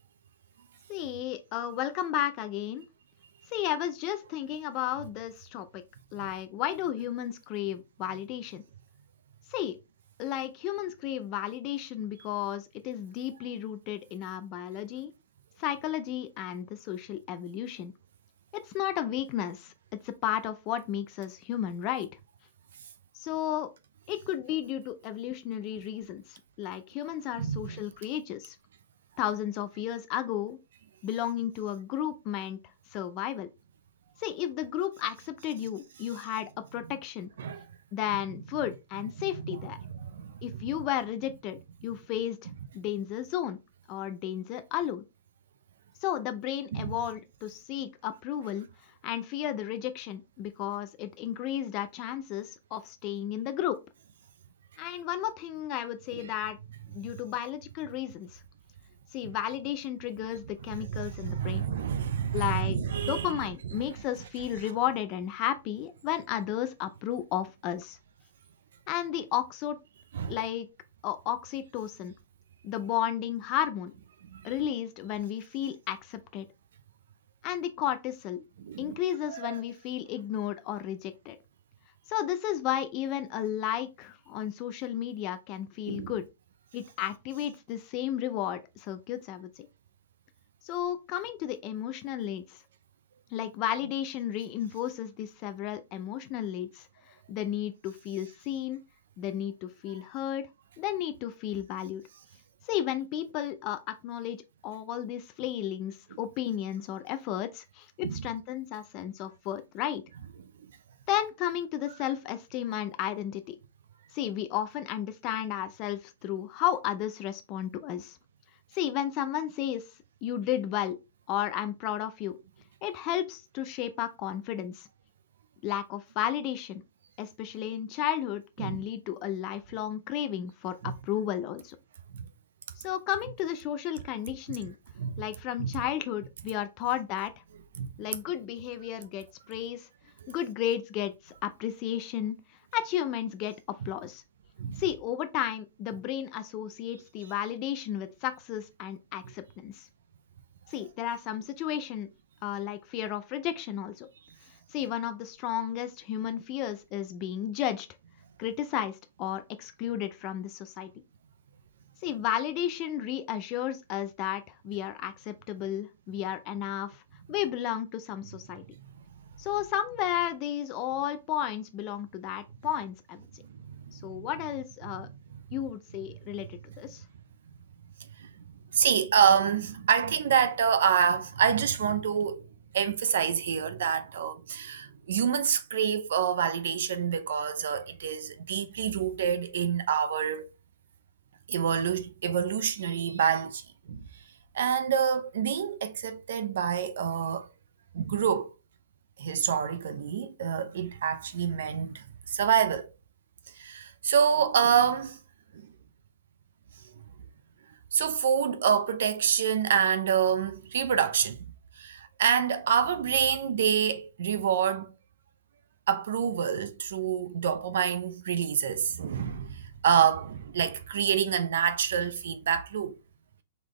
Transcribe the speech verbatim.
See, uh, welcome back again. See, I was just thinking about this topic like, why do humans crave validation? See, like humans crave validation because it is deeply rooted in our biology, psychology, and the social evolution. It's not a weakness, it's a part of what makes us human, right? So, it could be due to evolutionary reasons, like humans are social creatures. Thousands of years ago, belonging to a group meant survival. See, if the group accepted you, you had a protection, then food and safety there. If you were rejected, you faced danger zone or danger alone. So the brain evolved to seek approval and fear the rejection because it increased our chances of staying in the group. And one more thing I would say that due to biological reasons, see, validation triggers the chemicals in the brain. Like dopamine makes us feel rewarded and happy when others approve of us. And the oxo like uh, oxytocin, the bonding hormone released when we feel accepted. And the cortisol increases when we feel ignored or rejected. So this is why even a like on social media can feel good. It activates the same reward circuits, I would say. So, coming to the emotional needs, like validation reinforces the several emotional needs: the need to feel seen, the need to feel heard, the need to feel valued. See, when people uh, acknowledge all these feelings, opinions, or efforts, it strengthens our sense of worth, right? Then, coming to the self esteem and identity. See, we often understand ourselves through how others respond to us. See, when someone says, you did well, or I'm proud of you, it helps to shape our confidence. Lack of validation, especially in childhood, can lead to a lifelong craving for approval also. So, coming to the social conditioning, like from childhood, we are taught that like good behavior gets praise, good grades gets appreciation, achievements get applause. See, over time, the brain associates the validation with success and acceptance. See, there are some situations uh, like fear of rejection also. See, one of the strongest human fears is being judged, criticized, or excluded from the society. See, validation reassures us that we are acceptable, we are enough, we belong to some society. So, somewhere these all points belong to that points, I would say. So, what else uh, you would say related to this? See, um, I think that uh, uh, I just want to emphasize here that uh, humans crave uh, validation because uh, it is deeply rooted in our evolu- evolutionary biology. And uh, being accepted by a group historically, uh, it actually meant survival. So, um, so food uh, protection and um, reproduction. And our brain, they reward approval through dopamine releases, uh, like creating a natural feedback loop.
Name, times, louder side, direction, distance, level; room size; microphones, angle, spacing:
voice 1, 0.9-2.9 3.5-5.8 6.1-8.6 9.5-9.8 10.2-15.1 15.6-17.9 18.6-19.7 20.0-22.1 23.2-23.7 24.1-28.6 29.2-30.6 31.0-32.6 32.9-33.5 34.2-37.3 37.9-39.8 40.4-43.6 43.9-45.0 46.0-48.7 49.0-53.8 54.8-56.6 56.9-58.4 59.1-61.7 62.3-62.8 63.0-68.0 68.9-69.8 70.3-70.7 71.0-72.1 72.6-73.9 74.4-76.5 77.4-78.4 78.8-81.4 82.1-86.2 86.7-89.7 90.6-92.6 93.3-98.8 99.2-100.5 100.8-102.0 102.6-104.4 104.6-110.0 111.1-113.6 114.1-118.2 118.7-119.8 120.2-121.0 121.3-122.4 122.8-124.9 125.6-126.8 127.2-131.8 132.8-134.8 135.2-137.3 138.0-139.9 140.3-142.3 142.7-144.2 144.8-149.9 150.7-152.1 152.4-154.1 154.5-157.9 158.4-160.9 162.0-167.0 167.3-168.6 169.4-173.2 173.9-175.1 175.5-177.0, left 11 dB, 30° left, 0.4 m, -33 dB
voice 2, 27.4-27.8 37.4-37.7 39.4-39.6 39.9-40.6 46.7-46.9 59.2-59.3 60.7-63.3 70.1-70.4 74.3-74.5 78.6-79.0 79.3-79.5 85.9-86.1 108.0-108.2 128.6-128.8 130.8-130.9 132.1-132.2 135.0-135.2 135.6-135.8 137.8-137.9 144.6-144.8 173.4-174.3 176.4-176.5 178.2-178.3 178.7-182.5 182.7-190.5 191.5-193.6 193.9-194.1 194.5-197.5 197.9-198.5 199.2-202.9 203.6-205.2 205.5-205.6 207.9-214.9 215.9-223.0, right 8 dB, 75° right, 0.6 m, -27 dB
4.0 x 3.5 x 3.1 m
hypercardioid pair, 155°, 0 cm